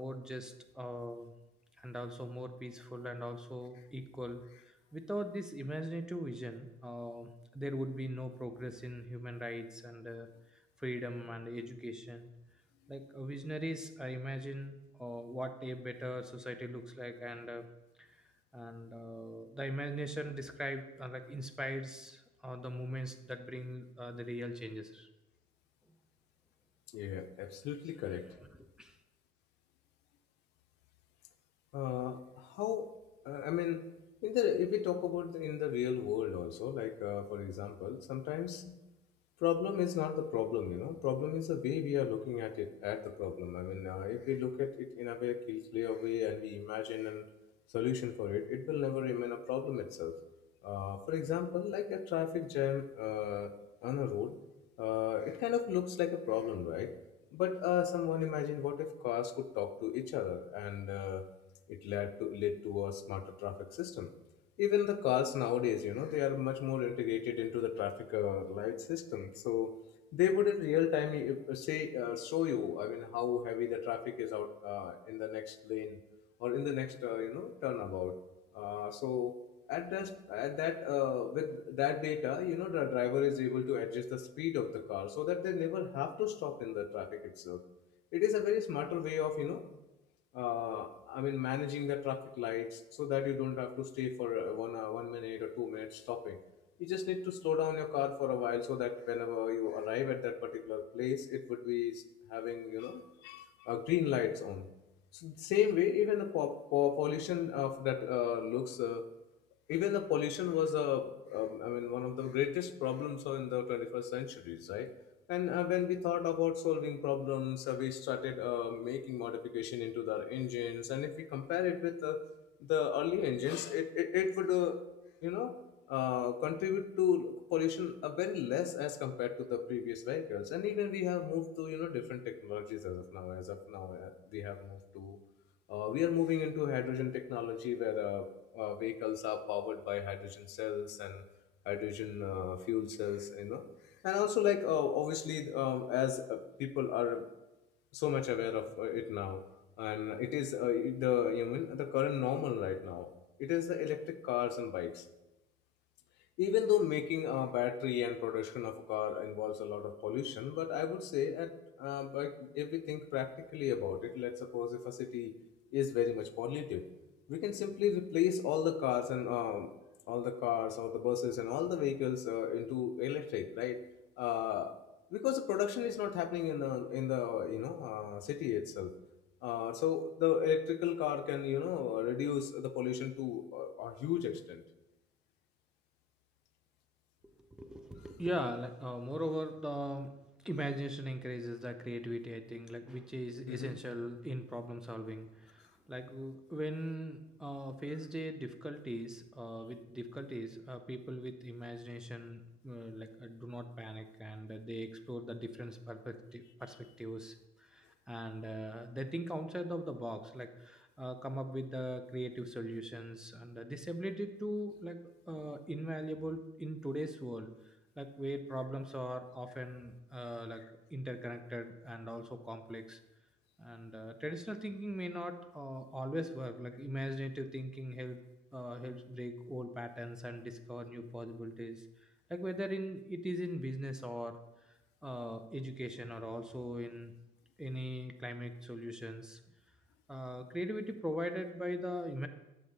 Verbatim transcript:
more just uh, and also more peaceful and also equal. Without this imaginative vision, uh, there would be no progress in human rights and uh, freedom and education. Like uh, visionaries, I imagine uh, what a better society looks like, and uh, and uh, the imagination describe uh, like inspires uh, the moments that bring uh, the real changes. Yeah, absolutely correct. Uh, how, uh, I mean, in the, if we talk about the, in the real world also, like uh, for example, sometimes problem is not the problem, you know, problem is the way we are looking at it, at the problem. I mean, uh, if we look at it in a very clear way and we imagine a solution for it, it will never remain a problem itself. Uh, for example, like a traffic jam uh, on a road, uh, it kind of looks like a problem, right? But uh, someone imagine what if cars could talk to each other, and uh, it led to led to a smarter traffic system. Even the cars nowadays, you know, they are much more integrated into the traffic uh, light system. So they would in real time uh, say uh, show you, I mean, how heavy the traffic is out uh, in the next lane or in the next uh, you know turnabout. Uh, so at that at that uh, with that data, you know, the driver is able to adjust the speed of the car so that they never have to stop in the traffic itself. It is a very smarter way of, you know, uh, I mean, managing the traffic lights so that you don't have to stay for uh, one uh, one minute or two minutes stopping. You just need to slow down your car for a while so that whenever you arrive at that particular place, it would be having, you know, uh, green lights on. So the same way, even the po- po- pollution of that uh, looks. Uh, even the pollution was a, um, I mean, one of the greatest problems in the twenty-first centuries, right? And uh, when we thought about solving problems, uh, we started uh, making modification into the engines. And if we compare it with the, the early engines, it, it, it would, uh, you know, uh, contribute to pollution a very less as compared to the previous vehicles. And even we have moved to, you know, different technologies as of now. As of now, uh, we have moved to uh, we are moving into hydrogen technology where uh, uh, vehicles are powered by hydrogen cells and hydrogen uh, fuel cells, you know. And also, like, uh, obviously, um, as uh, people are so much aware of uh, it now, and it is uh, the human the current normal right now. It is the electric cars and bikes. Even though making a battery and production of a car involves a lot of pollution, but I would say at uh, like if we think practically about it, let's suppose if a city is very much polluted, we can simply replace all the cars and um, all the cars or the buses and all the vehicles uh, into electric, right? Uh, because the production is not happening in the in the you know uh, city itself. Uh, so the electrical car can, you know, reduce the pollution to a, a huge extent. Yeah, like uh, moreover the imagination increases the creativity, I think, like which is essential in problem solving. Like w- when uh, faced a difficulties uh, with difficulties, uh, people with imagination uh, like uh, do not panic, and uh, they explore the different perspective, perspectives, and uh, they think outside of the box, like uh, come up with the creative solutions. And uh, this ability to like uh, invaluable in today's world, like where problems are often uh, like interconnected and also complex. And uh, traditional thinking may not uh, always work. Like imaginative thinking help uh, helps break old patterns and discover new possibilities, like whether in it is in business or uh, education, or also in any climate solutions. Uh, creativity provided by the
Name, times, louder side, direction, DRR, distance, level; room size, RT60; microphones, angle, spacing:
voice 1, 0.0-1.3 1.8-10.3 10.5-12.3 12.9-17.6 18.0-18.1 18.5-25.1 27.9-29.0 187.2-190.1 190.4-215.0 215.3-220.6 220.9-223.0 223.6-228.2 228.5-234.4 234.7-234.8 235.0-237.1 237.6-239.4 240.1-242.3, equal, 5° right, 5 dB, 0.5 m, -41 dB
voice 2, 26.9-28.3 31.7-32.9 33.2-33.9 34.2-38.8 39.4-47.2 47.7-50.1 50.6-53.5 53.8-54.3 54.8-56.9 57.3-61.2 61.7-64.1 64.6-69.7 70.1-76.0 76.4-78.2 78.5-79.3 79.7-87.6 88.1-89.6 90.3-96.4 96.8-102.0 102.3-104.7 105.1-109.1 109.7-114.9 115.3-122.2 122.6-124.8 125.2-125.5 125.9-135.2 135.7-138.3 138.5-141.2 141.7-143.6 144.0-147.3 147.9-149.4 149.8-153.1 153.4-155.1 156.4-161.5 161.8-165.3 165.7-166.8 167.3-169.7 170.1-173.8 174.2-174.7 175.1-178.9 179.4-184.6 193.5-193.8, left 10 dB, 85° left, 10 dB, 0.5 m, -34 dB
7.6 x 5.3 x 3.9 m, 0.98 s
cardioid pair, 110°, 17 cm